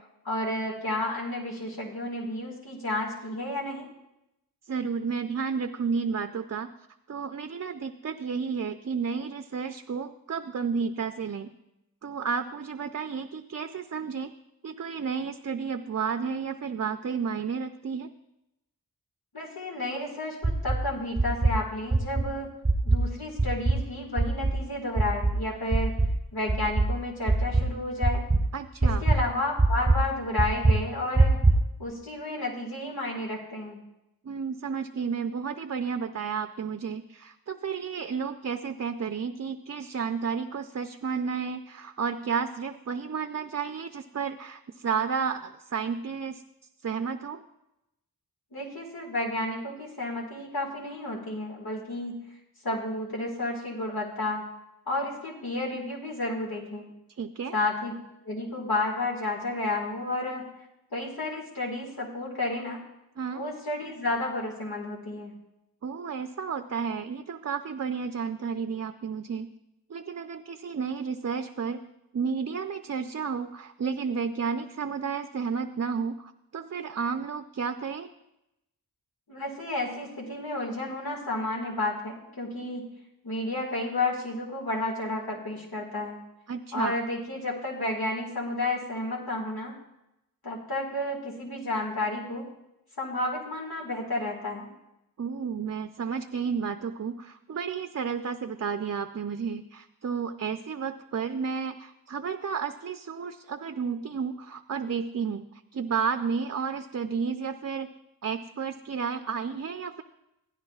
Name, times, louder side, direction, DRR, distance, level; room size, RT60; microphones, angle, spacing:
voice 1, 0.2-3.9 19.3-22.5 22.8-25.9 26.3-28.2 28.8-31.4 31.8-33.8 48.5-52.1 52.6-54.4 54.9-56.9 57.5-57.9 58.3-60.4 60.9-62.8 63.3-65.3 79.3-82.8 83.2-86.2 86.7-89.8 90.4-92.5 93.0-94.7, left 2 dB, 75° left, -2 dB, 1.9 m, -31 dB
voice 2, 4.7-6.7 7.1-11.5 12.0-14.3 14.6-18.1 28.5-29.0 34.2-46.4 46.8-47.4 57.2-57.6 63.2-63.4 65.8-69.5 69.9-71.8 72.1-78.1 86.5-87.0 95.2-107.9 108.2-110.0, right 6 dB, 45° right, 8 dB, 0.5 m, -32 dB
sound 1, 20.4-20.8 21.2-21.6 21.9-22.2 22.6-23.1 23.4-23.8 24.2-24.5 25.0-25.3 25.7-26.2 26.5-26.9 27.3-27.7 28.0-28.5 28.8-29.2 29.6-30.0 30.4-30.8 31.2-31.6, right 2 dB, 15° right, 0.8 m, -22 dB
16.0 x 12.0 x 2.4 m, 0.89 s
wide cardioid pair, 70°, 37 cm